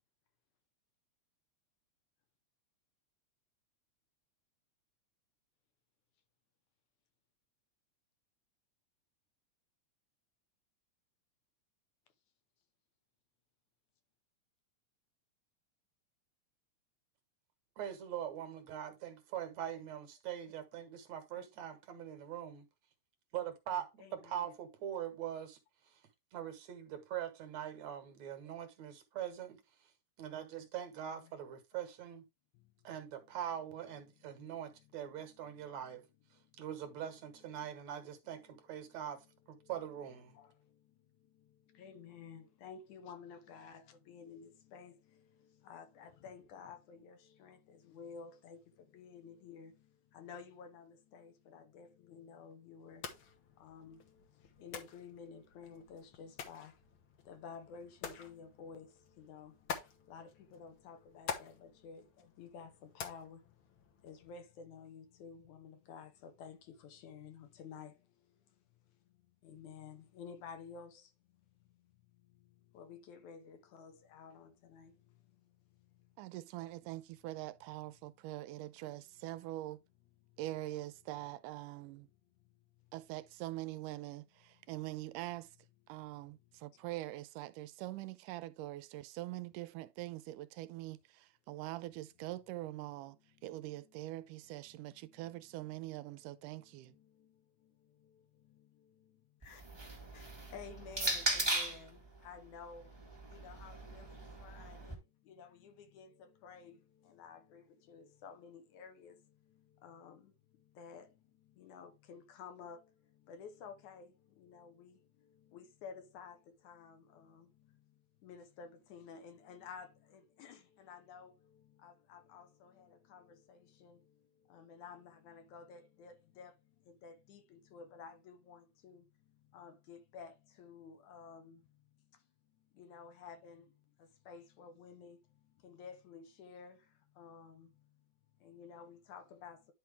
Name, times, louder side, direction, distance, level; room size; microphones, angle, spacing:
voice 1, 17.8-22.7 23.3-25.6 25.9-26.0 26.3-29.6 30.2-32.2 32.8-36.0 36.6-39.2 39.5-40.4, right 10 dB, 65° right, 2.2 m, -42 dB
voice 2, 24.0-24.5 31.1-31.2 41.8-43.8 44.1-44.9 45.7-47.6 47.9-48.6 48.9-49.7 50.1-53.0 53.6-54.0 54.6-56.7 57.3-58.9 59.2-59.5 60.1-62.0 62.4-62.7 63.0-63.4 64.0-66.6 66.9-67.9 69.4-70.9 72.8-74.9 99.4-99.6 100.5-102.0 102.2-102.8 103.3-104.0 104.4-104.9 105.3-106.1 106.4-106.7 107.2-107.6 107.9-109.1 109.8-110.2 110.8-111.1 111.6-112.8 113.3-114.1 114.4-114.9 115.5-116.4 116.7-117.0 118.2-119.9 120.4-121.3 121.8-123.2 123.5-123.9 124.5-126.5 127.0-127.4 127.7-129.0 129.5-130.3 130.6-131.6 132.8-133.6 134.3-135.2 135.6-136.8 137.2-137.7 138.5-139.6, left 6 dB, 75° left, 2.4 m, -52 dB
sound 1, 52.9-64.3, left 7 dB, 60° left, 1.5 m, -49 dB
voice 3, 76.2-79.8 80.4-82.1 82.9-85.5 85.9-93.2 93.4-96.9, right 16 dB, 90° right, 2.2 m, -44 dB
sound 2, 99.4-101.9 102.8-104.9, right 2 dB, 15° right, 0.8 m, -38 dB
10.5 x 4.4 x 3.4 m
omnidirectional pair, 3.6 m